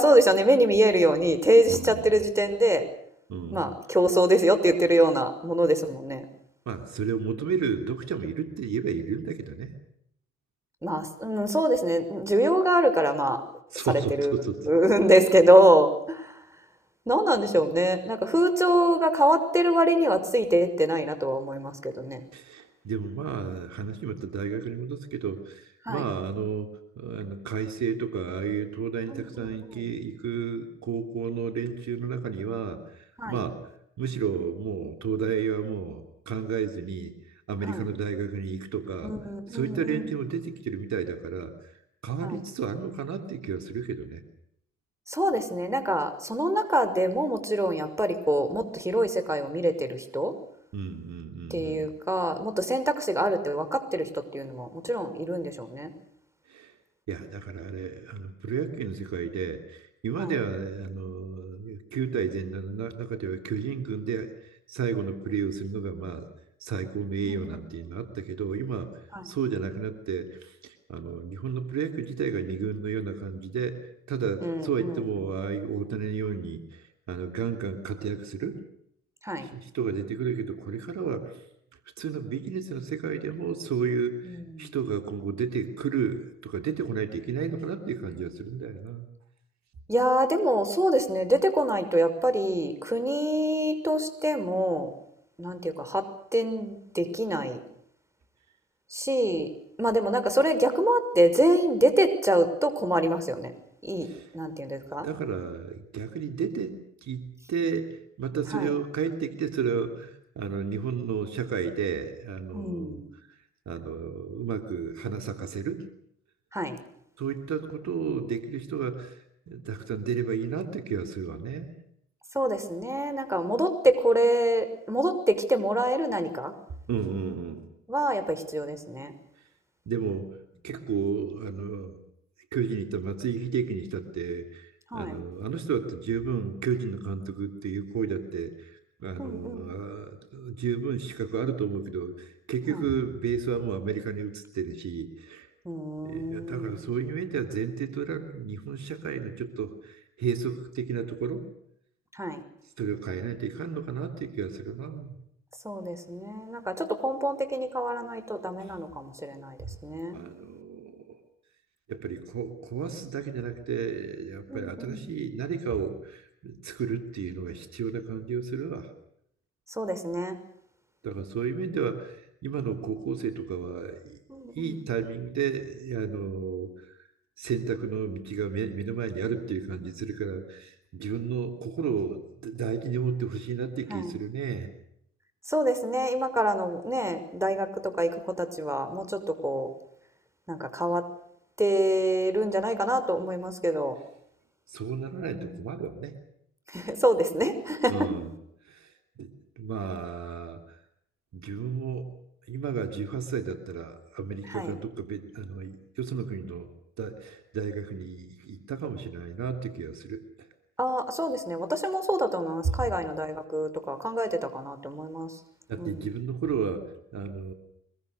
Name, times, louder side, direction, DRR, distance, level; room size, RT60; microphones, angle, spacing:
voice 1, 0.0-2.8 3.5-6.3 10.8-13.4 13.8-14.4 14.6-16.4 17.1-22.2 25.9-26.0 29.1-29.5 29.8-29.9 33.2-33.4 37.6-37.8 39.0-40.1 42.2-42.4 45.1-50.3 51.5-55.9 60.2-60.3 67.2-67.4 69.1-69.2 74.4-75.0 79.2-79.5 84.2-84.7 89.9-94.9 95.4-96.0 96.3-97.6 98.9-99.5 99.8-103.5 103.8-104.1 104.3-105.1 108.5-108.7 112.5-113.1 116.5-116.8 122.3-126.5 127.9-129.1 134.9-135.2 139.2-139.7 142.7-142.8 145.6-146.8 152.2-152.4 155.6-159.6 159.8-160.2 164.5-165.0 169.8-170.4 174.3-174.8 183.9-184.1 185.5-188.1 188.4-189.7 190.5-191.0 191.6-194.0 195.2-195.5 196.7-197.9 204.5-204.7 210.8-215.3 215.8-216.1, right 1 dB, 10° right, 10 dB, 6.1 m, -25 dB
voice 2, 1.7-2.2 3.3-3.7 6.7-9.7 13.7-14.7 22.3-26.7 27.0-33.6 34.0-37.1 37.5-39.1 39.5-41.7 42.0-44.2 50.7-51.9 56.5-56.7 57.1-66.3 66.6-68.9 69.2-78.6 79.4-81.4 82.0-89.1 104.0-104.3 105.0-113.0 113.3-113.4 113.7-115.8 117.2-121.7 126.9-127.7 129.9-130.4 130.6-132.0 132.5-145.5 146.0-151.5 152.8-155.2 160.1-161.2 161.9-168.9 171.0-174.2 174.5-176.9 177.4-184.7 194.7-196.2 197.9-198.3 198.7-198.9 199.2-200.6 201.3-202.2 202.5-206.7 207.0-210.5 212.6-212.7 215.7-217.5, right 6 dB, 70° right, 6 dB, 3.3 m, -32 dB
25.0 x 23.0 x 6.8 m, 0.71 s
supercardioid pair, 50°, 29 cm